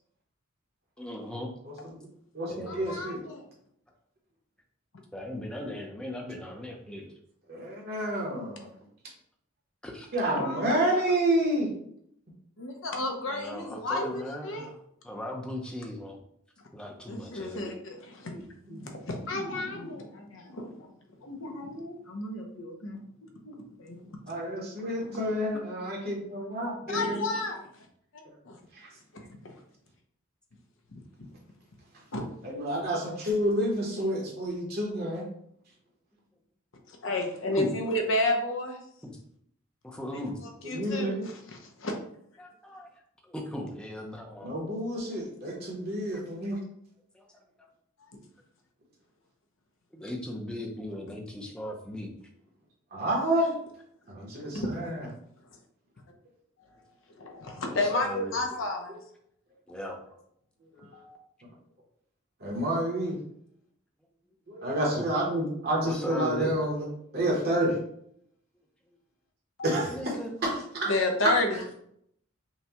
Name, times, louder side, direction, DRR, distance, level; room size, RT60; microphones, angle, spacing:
voice 1, 1.0-1.5 2.5-2.9 5.1-7.1 9.8-10.1 13.3-14.8 15.0-16.2 16.7-17.6 37.6-37.7 39.0-39.1 39.8-40.4 42.4-42.9 43.3-44.5 49.9-52.1 57.7-58.3 59.7-60.0 65.8-66.5 69.9-70.3, left 1 dB, 5° left, 0 dB, 0.6 m, -37 dB
voice 2, 1.6-2.1 2.3-3.2 7.5-8.7 10.1-11.7 18.7-18.9 24.3-27.2 28.7-28.9 32.4-35.2 40.6-41.3 44.4-46.6 52.9-53.5 54.1-55.1 62.4-63.2 64.5-66.9 67.1-67.8 69.6-70.9, right 1 dB, 45° right, -3 dB, 1.0 m, -29 dB
voice 3, 2.7-3.4 10.2-10.8 12.6-14.7 17.1-20.9 21.2-23.0 23.5-24.2 25.0-25.1 26.9-27.9 28.4-28.6 29.1-29.5 30.9-31.3 32.1-32.3 36.9-38.8 40.1-42.0 48.0-48.2 54.5-54.7 56.6-56.8 57.2-59.0 59.7-60.0 60.9-61.2 69.6-69.7 70.9-71.7, left 2 dB, 65° left, 2 dB, 0.7 m, -32 dB
5.6 x 2.2 x 2.9 m, 0.70 s
head